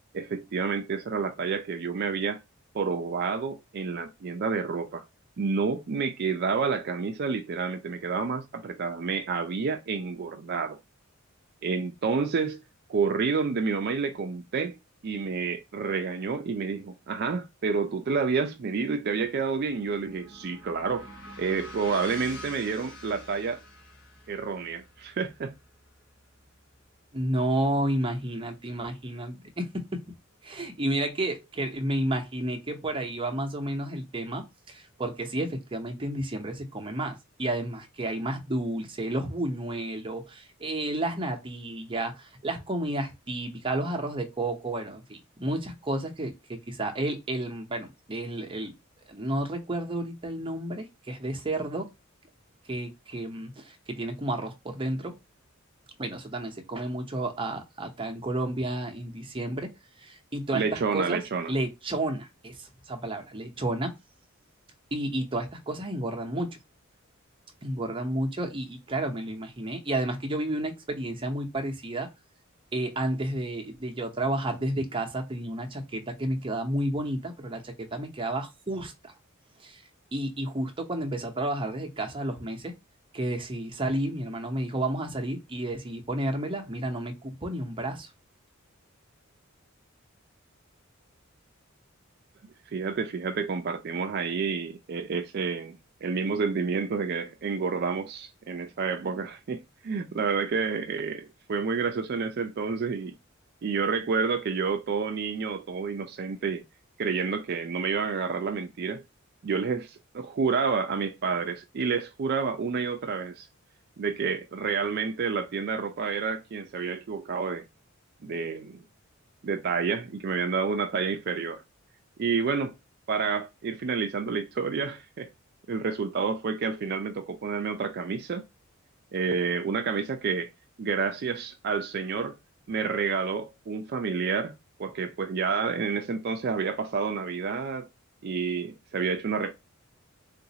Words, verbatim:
Efectivamente, esa era la talla que yo me había probado en la tienda de ropa. No me quedaba la camisa literalmente, me quedaba más apretada, me había engordado. Entonces corrí donde mi mamá y le conté y me regañó y me dijo, ajá, pero tú te la habías medido y te había quedado bien. Y yo le dije, sí, claro, eh, probablemente me dieron la talla errónea. No, imagínate, imagínate. Y mira que, que me imaginé que por ahí va más o menos el tema, porque sí, efectivamente en diciembre se come más. Y además que hay más dulce, los buñuelos, eh, las natillas, las comidas típicas, los arroz de coco, bueno, en fin, muchas cosas que, que quizá el, el, bueno, el, el, no recuerdo ahorita el nombre, que es de cerdo, que, que, mm, que tiene como arroz por dentro. Bueno, eso también se come mucho a- acá en Colombia en diciembre. Y todas estas Lechona, cosas, lechona. lechona, eso, esa palabra, lechona. Y, y todas estas cosas engordan mucho, engordan mucho y, y claro, me lo imaginé. Y además que yo viví una experiencia muy parecida. Eh, antes de, de yo trabajar desde casa tenía una chaqueta que me quedaba muy bonita, pero la chaqueta me quedaba justa. Y, y justo cuando empecé a trabajar desde casa a los meses que decidí salir, mi hermano me dijo vamos a salir y decidí ponérmela, mira, no me cupo ni un brazo. Fíjate, fíjate, compartimos ahí e- ese, el mismo sentimiento de que engordamos en esa época. La verdad que eh, fue muy gracioso en ese entonces y, y yo recuerdo que yo, todo niño, todo inocente, creyendo que no me iban a agarrar la mentira, yo les juraba a mis padres y les juraba una y otra vez de que realmente la tienda de ropa era quien se había equivocado de, de, de talla y que me habían dado una talla inferior. Y bueno, para ir finalizando la historia, el resultado fue que al final me tocó ponerme otra camisa, eh, una camisa que gracias al Señor me regaló un familiar, porque pues ya en ese entonces había pasado Navidad y se había hecho una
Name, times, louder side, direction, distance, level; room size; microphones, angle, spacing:
voice 1, 0.1-2.4 2.7-5.0 5.4-10.8 11.6-12.6 12.9-14.8 15.0-21.1 21.4-23.6 24.3-25.5 60.5-61.5 92.7-103.1 103.6-106.6 107.0-109.0 109.4-113.5 114.0-117.6 118.2-118.8 119.4-121.6 122.2-122.7 123.1-125.3 125.7-128.4 129.1-130.5 130.8-132.4 132.7-134.5 134.8-137.9 138.2-139.5, right 5 dB, 50° right, 0.4 m, -29 dB
sound 1, 19.6-27.5, left 1 dB, 65° left, 1.3 m, -47 dB
voice 2, 27.1-30.0 30.4-48.7 49.1-51.9 52.7-55.2 56.0-59.7 60.0-61.2 61.5-63.9 64.9-66.6 67.6-72.1 72.7-79.1 79.6-79.8 80.1-82.7 83.1-88.1, right 1 dB, 25° right, 0.7 m, -31 dB
3.9 x 2.5 x 2.7 m
head